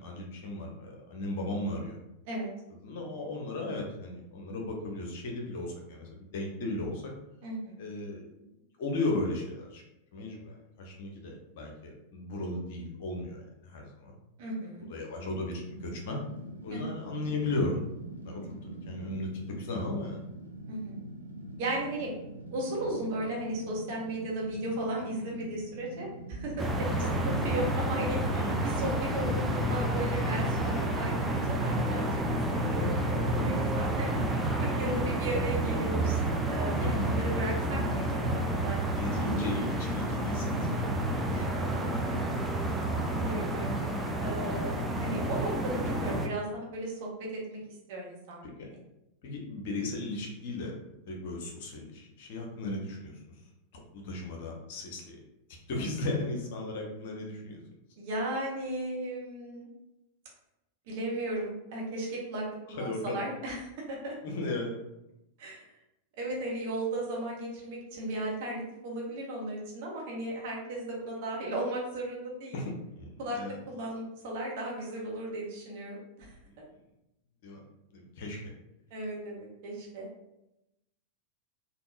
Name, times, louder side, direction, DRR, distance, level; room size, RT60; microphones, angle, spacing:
voice 1, 0.0-2.0 2.8-7.1 7.8-8.3 8.8-9.8 10.1-14.1 14.9-16.2 16.6-17.8 18.2-20.2 27.0-27.2 28.3-28.5 36.8-37.2 38.9-41.0 48.6-48.7 49.2-50.7 51.1-53.1 53.7-55.2 55.7-57.6 62.7-63.2 64.2-64.7 72.5-73.6 77.4-77.6 77.9-78.4, left 2 dB, 50° left, 1 dB, 0.7 m, -36 dB
voice 2, 7.4-7.8 14.4-14.8 16.7-16.9 20.7-21.0 21.6-22.1 22.5-26.9 27.2-28.2 28.6-32.1 32.5-34.1 34.6-36.2 36.5-38.9 39.3-39.7 41.3-41.6 42.0-42.1 42.6-43.7 44.2-47.6 47.9-48.8 58.0-59.7 60.9-64.1 65.4-65.7 66.2-72.6 73.2-76.3 78.9-80.1, right 1 dB, 50° right, -3 dB, 0.9 m, -36 dB
Fire, 15.6-33.0, right 1 dB, 80° right, 0.5 m, -44 dB
sound 1, 26.6-46.3, right 1 dB, 10° right, 0.4 m, -30 dB
3.6 x 2.4 x 2.5 m, 0.88 s
figure-of-eight pair, 90°, 0 cm